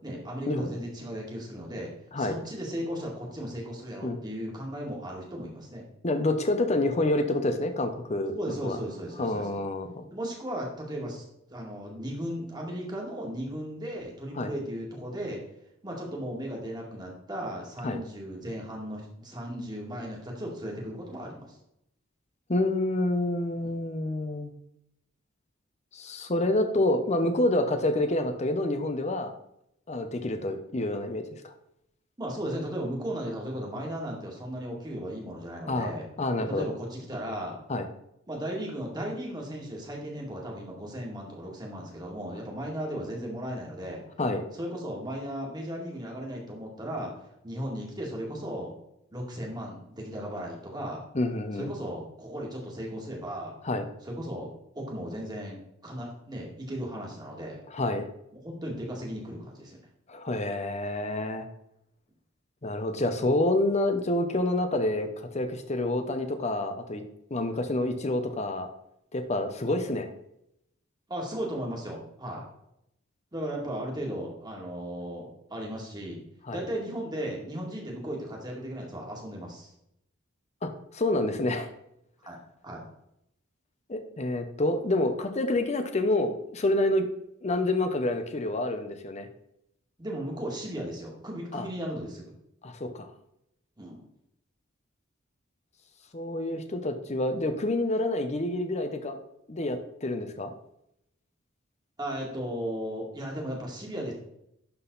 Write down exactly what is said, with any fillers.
ね、アメリカとは全然違う野球するので、そっはい。ちで成功したらこっちも成功するやろってうん。いう考えもある人もいますね。だどっちかというと日本寄りってことですね、韓国そうです、そうです、そうの方が。です、そうです、そうです。あもしくは、例えば、すあの、二軍、アメリカの二軍で、トリあ、はい。プル A というところで、まあちょっともう芽が出なくなったはい。さんじゅう前半の人、さんじゅう前の人たちを連れてくることもあります。うーん。それだと、まあ、向こうでは活躍できなかったけど、日本ではあできるというようなイメージですか。まあそうですね。例えば向こうなんで、例えばマイナーなんてそんなにお給料はいいものじゃないので、ああ、ああ、なるほ例えばこっど。ち来たら、はい。まあ大リーグの、大リーグの選手で最低年俸が多分今ごせんまんとかろくせんまんですけども、やっぱマイナーでは全然もらえないので、はい。それこそマイナー、メジャーリーグに上がれないと思ったら、日本に来てそれこそろくせんまん出来高払いとか、うん、うん、うん。それこそここでちょっと成功すれば、はい。それこそ奥も全然かな、ね、いける話なので、はい。もう本当に出稼ぎに来る感じですよね。へえ。なるほど。じゃあ、そんな状況の中で活躍してる大谷とか、あとい、まあ、昔のイチローとかってやっぱすごいっすね。あ、すごいと思いますよ。はい。だからやっぱある程度、あのーありますし、はい。大体日本で、日本人で向こう行って活躍できないやつは遊んでます。あ、そうなんですね。はい。はい。え、えーっと、でも活躍できなくても、それなりの何千万かぐらいの給料はあるんですよね。でも向こうシビアですよ。首、首になるあ、のですぐ。あ、そうか。うん。そういう人たちは、でもクビにならないギリギリぐらいでか、でやってるんですか？あ、えっと、いや、でもやっぱシビアで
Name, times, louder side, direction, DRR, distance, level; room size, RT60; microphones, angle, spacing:
voice 1, 0.0-5.9 8.4-9.6 10.1-15.4 15.8-21.5 32.2-36.1 36.4-37.6 38.3-44.0 44.5-47.1 47.4-48.7 49.1-51.0 51.5-53.5 54.0-54.5 54.8-57.6 58.4-59.8 71.1-72.5 73.3-76.2 76.5-79.7 82.3-82.4 82.6-82.8 90.0-92.3 93.8-94.0 102.0-104.1, equal, 20° right, -2 dB, 2.1 m, -36 dB
voice 2, 6.0-8.8 9.2-10.1 14.4-14.5 17.8-18.0 22.5-24.5 25.9-29.3 29.9-31.5 35.7-35.9 36.2-36.7 37.7-37.9 44.2-44.4 51.1-51.7 53.6-53.9 57.7-58.1 60.1-61.5 62.6-67.0 67.3-68.7 69.1-70.1 76.5-76.6 80.6-81.7 83.9-87.1 87.4-89.3 91.5-91.7 92.6-93.1 96.1-99.2 99.5-100.5, left 2 dB, 35° left, 7 dB, 0.8 m, -28 dB
11.5 x 4.0 x 4.0 m, 0.77 s
head